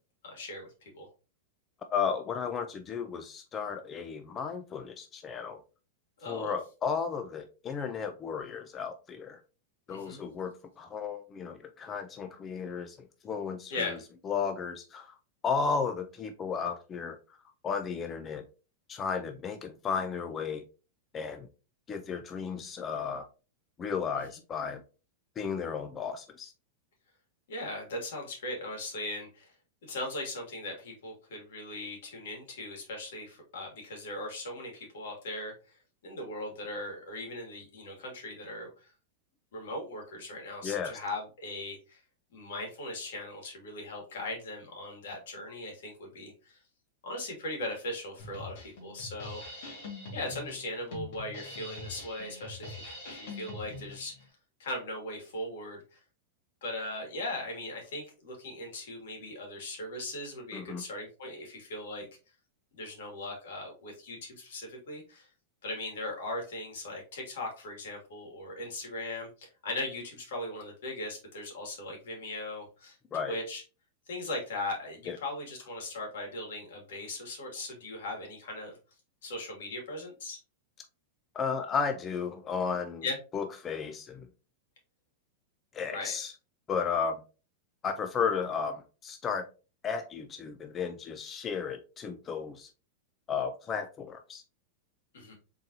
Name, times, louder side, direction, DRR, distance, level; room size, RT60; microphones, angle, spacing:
voice 1, 0.2-0.7 0.9-1.1 6.2-6.6 9.9-10.2 13.7-14.0 27.5-29.5 29.8-35.5 36.0-38.9 39.5-42.0 42.3-46.6 47.0-49.7 50.1-54.1 54.6-56.0 56.6-62.1 62.7-65.3 65.6-73.0 73.3-73.6 74.1-78.8 79.2-80.4 83.0-83.2 85.9-86.1 95.1-95.4, left 2 dB, 75° left, 1 dB, 2.2 m, -39 dB
voice 2, 1.9-5.6 6.3-9.4 9.9-14.0 14.2-15.1 15.4-17.2 17.6-18.4 18.9-20.6 21.1-21.5 21.9-23.3 23.8-24.8 25.4-26.5 40.6-41.0 60.5-60.8 73.1-73.4 75.1-75.2 81.3-83.0 83.3-84.3 85.7-86.3 86.7-87.2 87.8-89.5 89.8-92.7 93.3-94.4, left 6 dB, 15° left, 7 dB, 0.3 m, -34 dB
Drum kit, 48.2-54.1, left 2 dB, 55° left, 1.8 m, -43 dB
4.3 x 3.8 x 2.7 m, 0.33 s
supercardioid pair, 165°, 0 cm